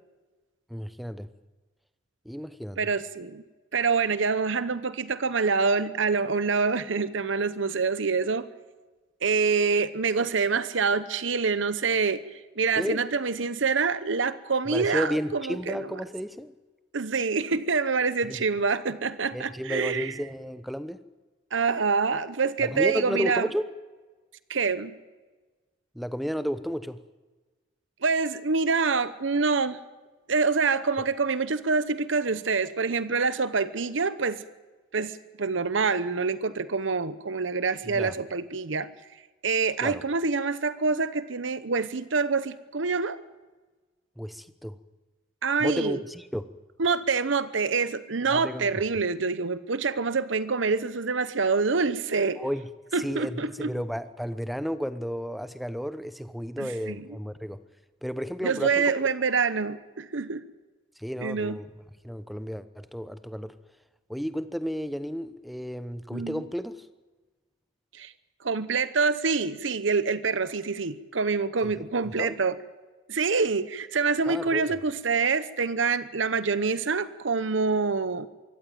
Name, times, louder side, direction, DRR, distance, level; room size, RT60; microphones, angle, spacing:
voice 1, 0.7-1.3 2.2-2.9 12.8-13.0 14.7-16.5 18.2-18.4 19.3-21.0 22.6-23.6 25.9-27.0 37.8-38.1 39.8-40.0 44.2-44.8 45.6-46.5 48.3-48.7 52.4-52.7 53.0-57.6 58.0-58.8 61.0-61.7 62.0-63.5 64.1-66.9 71.6-71.7 72.0-72.4 74.3-74.8, equal, ahead, 13 dB, 0.8 m, -32 dB
voice 2, 2.8-3.4 3.7-8.5 9.2-15.8 16.9-20.1 21.5-23.5 24.5-24.9 28.0-29.8 30.3-34.4 34.9-38.9 39.4-43.2 45.4-46.0 46.8-52.4 52.9-53.7 56.6-57.1 58.4-60.4 61.2-61.6 66.1-66.4 67.9-68.1 68.4-72.6 73.1-78.3, right 4 dB, 85° right, 15 dB, 0.9 m, -26 dB
23.5 x 16.5 x 9.3 m, 1.3 s
head